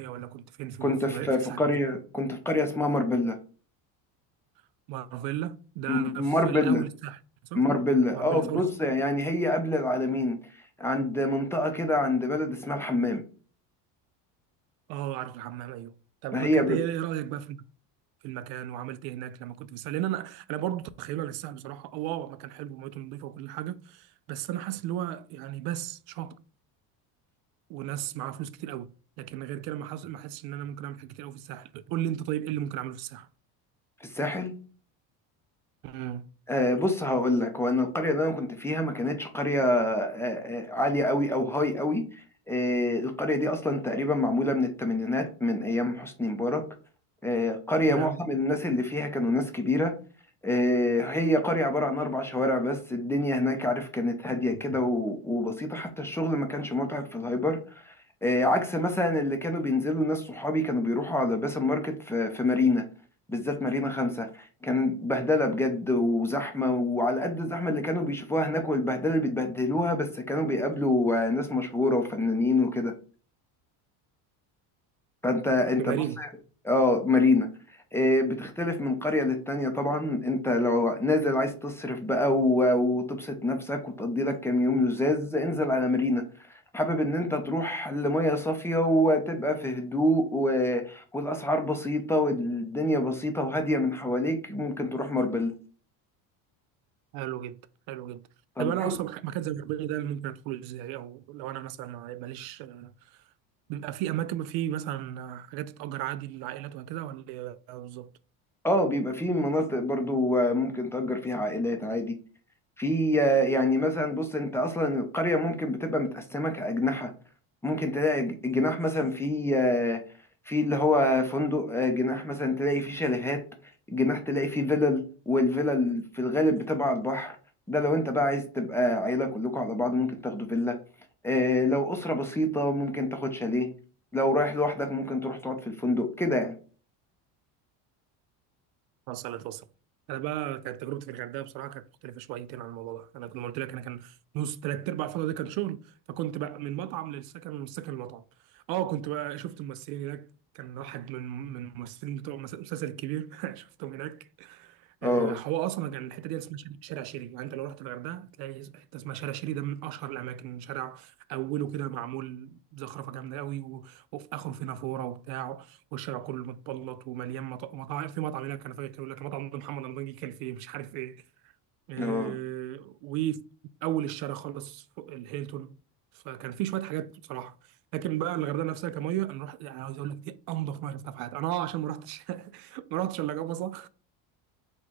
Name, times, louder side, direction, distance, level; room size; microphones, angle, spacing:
voice 1, 0.0-1.6 4.9-7.2 7.5-7.6 8.1-8.6 14.9-15.9 16.2-17.6 18.2-26.4 27.7-33.3 35.8-36.3 47.9-48.2 75.8-76.2 97.1-97.6 97.9-98.2 98.6-103.2 103.7-108.1 139.1-139.6 140.1-148.2 148.5-150.3 150.5-171.2 171.9-173.4 173.8-175.8 176.1-177.5 177.9-183.9, right 13 dB, 60° right, 0.5 m, -35 dB
voice 2, 0.8-3.4 5.9-6.8 7.5-10.4 10.8-13.2 16.3-16.8 34.0-34.5 36.5-46.6 47.2-49.9 50.4-57.9 58.2-62.9 63.3-72.9 75.2-76.3 76.6-77.5 77.9-86.3 86.7-95.6 98.6-98.9 108.6-112.1 112.8-117.1 117.6-120.0 120.5-123.4 123.9-127.4 127.7-130.8 131.2-133.7 134.1-136.5 155.0-155.4 172.0-172.3, left 1 dB, 5° left, 0.6 m, -26 dB
4.3 x 2.3 x 4.5 m
cardioid pair, 130°, 42 cm